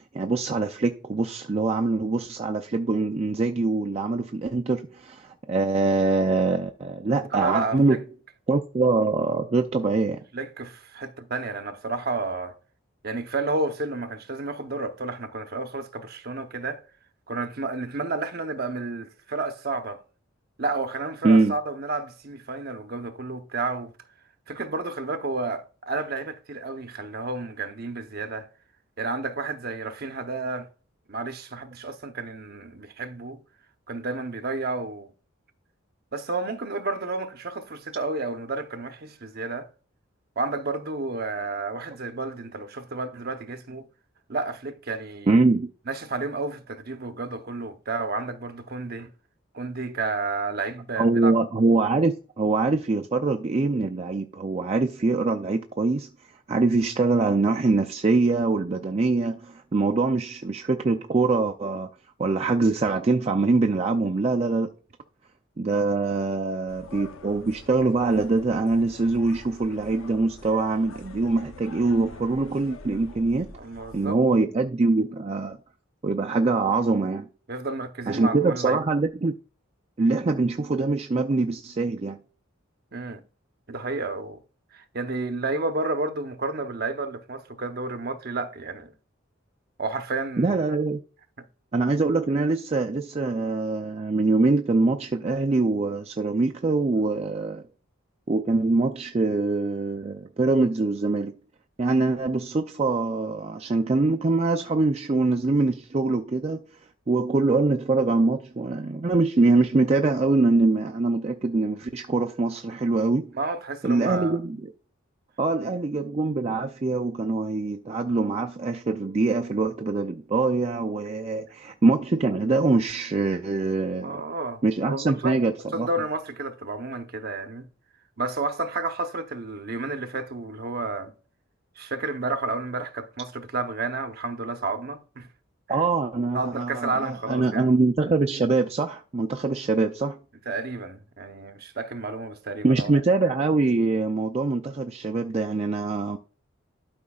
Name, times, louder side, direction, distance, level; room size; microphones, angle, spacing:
voice 1, 0.1-8.0 8.5-10.2 21.2-21.5 45.3-45.7 51.0-56.1 56.5-61.9 62.2-64.7 65.6-73.5 73.9-75.6 76.0-77.3 78.1-79.3 80.0-82.2 90.4-91.0 91.7-97.7 98.3-101.4 101.8-106.6 107.1-113.3 113.8-114.7 115.4-124.2 124.6-125.9 135.7-140.2 142.6-146.2, right 3 dB, 30° right, 0.4 m, -23 dB
voice 2, 7.2-8.0 10.3-12.6 13.0-16.8 17.3-20.0 20.6-23.9 24.5-28.5 29.0-30.7 31.1-33.4 33.9-35.1 36.1-39.7 40.4-43.9 44.3-45.3 45.9-49.1 49.5-51.3 73.6-74.2 77.5-78.9 82.9-83.2 83.7-84.4 84.7-88.9 89.8-90.6 113.3-114.4 124.0-125.4 125.7-127.7 128.2-131.1 131.8-135.3 135.7-135.8 136.3-137.7 140.5-143.0, right 3 dB, 50° right, 0.8 m, -31 dB
sound 1, 66.7-74.2, left 3 dB, 90° left, 0.8 m, -45 dB
12.0 x 5.0 x 2.4 m
head